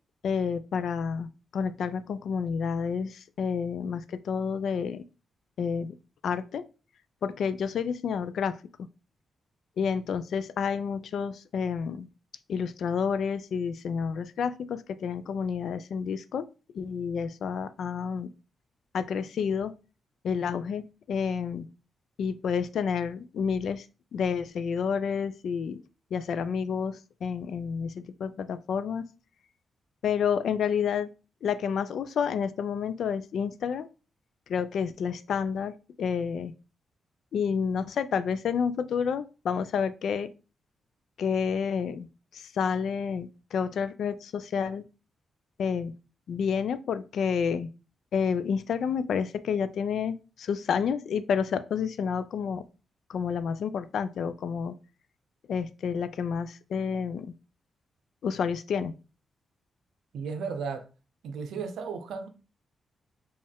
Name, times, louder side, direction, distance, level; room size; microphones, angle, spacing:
voice 1, 0.2-5.0 5.6-6.0 6.2-6.6 7.2-8.6 9.8-12.1 12.5-16.5 16.7-18.3 18.9-19.7 20.2-21.7 22.2-23.8 24.1-25.8 26.1-29.1 30.0-31.1 31.4-33.9 34.5-36.5 37.3-40.3 41.2-42.1 42.3-44.9 45.6-45.9 46.3-47.7 48.1-52.6 53.1-54.7 55.5-57.3 58.2-58.9, left 6 dB, 75° left, 0.3 m, -29 dB
voice 2, 60.1-60.9 61.2-62.3, right 5 dB, 90° right, 0.5 m, -34 dB
5.1 x 2.4 x 3.4 m
cardioid pair, 95°, 0 cm